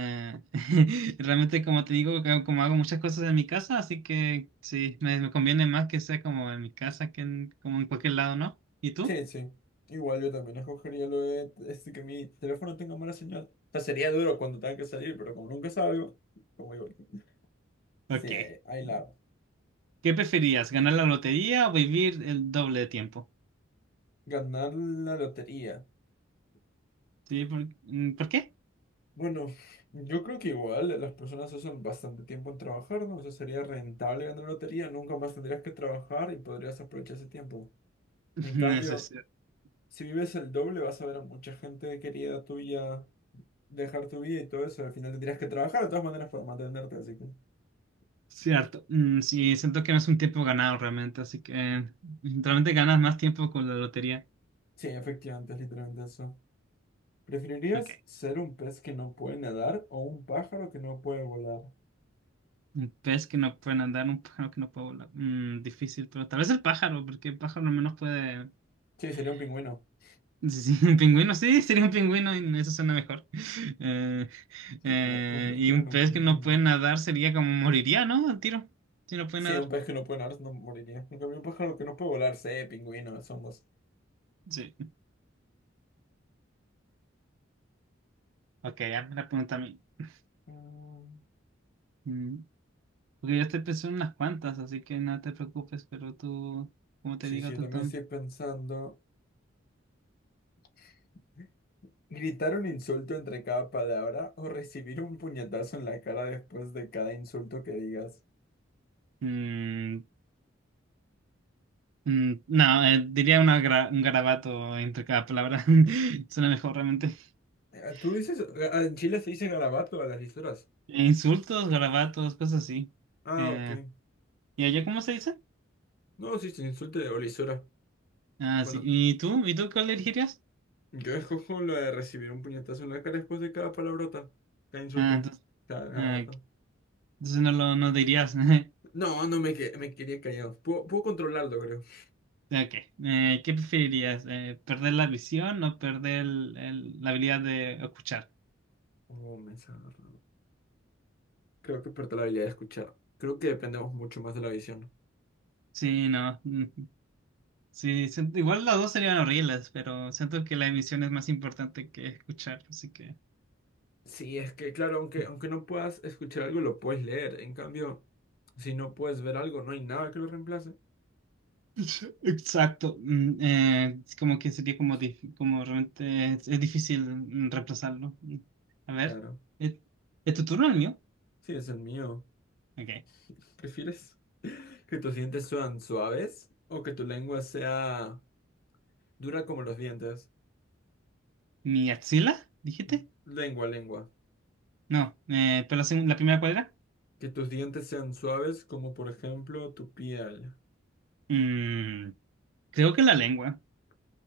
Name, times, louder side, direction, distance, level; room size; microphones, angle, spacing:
voice 1, 0.0-8.5 8.8-9.1 18.1-18.5 20.0-23.2 27.3-28.5 38.4-39.0 48.4-54.2 62.7-68.5 70.4-78.7 79.1-79.6 84.5-84.9 88.6-90.1 92.1-92.4 93.2-96.7 97.0-97.9 109.2-110.0 112.1-117.2 120.9-122.9 123.4-123.8 124.6-125.4 128.4-130.3 135.0-135.3 136.0-136.3 137.2-138.7 142.5-148.2 155.7-156.9 157.8-163.1 171.8-178.4 178.9-179.1 179.6-179.7 180.3-181.0 182.8-183.0 191.6-193.0 194.9-196.7 201.3-202.1 202.7-203.6, right 6 dB, 80° right, 0.4 m, -27 dB
voice 2, 9.0-9.5 9.9-13.5 13.7-16.1 16.6-17.2 18.2-19.1 24.3-25.8 29.2-37.7 38.4-39.0 39.9-43.1 43.3-43.4 43.7-47.4 54.8-56.4 57.3-61.7 69.0-70.1 74.9-76.6 79.4-83.6 90.5-91.2 97.2-99.0 100.8-100.9 101.4-101.5 102.1-108.1 117.7-120.6 123.3-123.9 126.2-127.6 128.6-128.8 130.9-134.3 134.7-135.2 135.7-136.4 138.9-142.0 149.1-150.2 151.6-152.9 153.2-154.9 164.1-168.0 168.6-170.7 179.1-179.4 181.5-182.2 183.6-184.1 184.4-186.3 186.7-188.2 189.2-190.2 192.9-193.0 193.3-194.1 197.2-200.5, left 1 dB, 50° left, 0.7 m, -34 dB
5.5 x 2.4 x 2.2 m
head